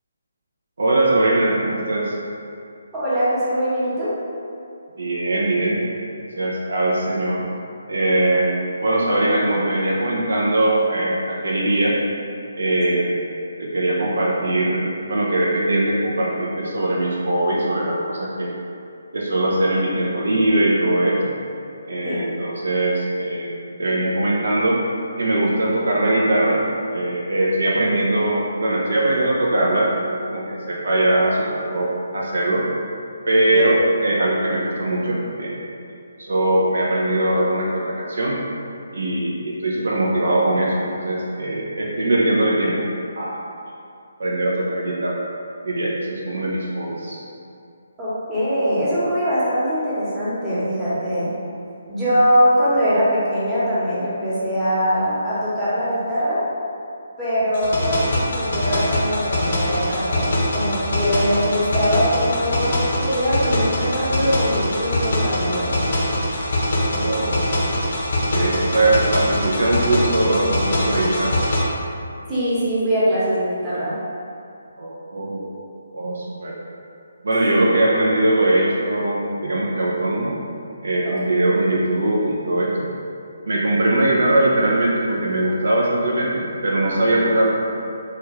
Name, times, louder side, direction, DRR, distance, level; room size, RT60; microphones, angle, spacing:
voice 1, 0.8-2.2 5.0-5.8 6.3-7.5 7.9-8.5 8.8-11.9 12.6-13.3 13.6-14.8 15.1-18.5 19.1-21.3 21.9-23.5 23.8-24.8 25.2-26.6 26.9-32.6 33.3-35.6 36.2-38.4 38.9-42.8 43.2-43.4 44.2-45.2 45.6-47.2 66.8-67.5 68.3-71.4 74.8-75.5 75.9-76.6 77.2-80.4 80.8-82.9 83.5-87.5, right 1 dB, 65° right, -4 dB, 0.5 m, -21 dB
voice 2, 2.9-4.1 12.9-13.0 22.0-22.3 33.5-33.6 48.0-51.3 51.9-56.4 57.2-65.8 72.3-73.9 77.5-77.6 81.0-81.1, equal, 10° right, -13 dB, 1.0 m, -22 dB
sound 1, 57.5-71.6, left 1 dB, 60° left, 0.7 m, -23 dB
3.1 x 2.4 x 3.0 m, 2.5 s
figure-of-eight pair, 145°, 0 cm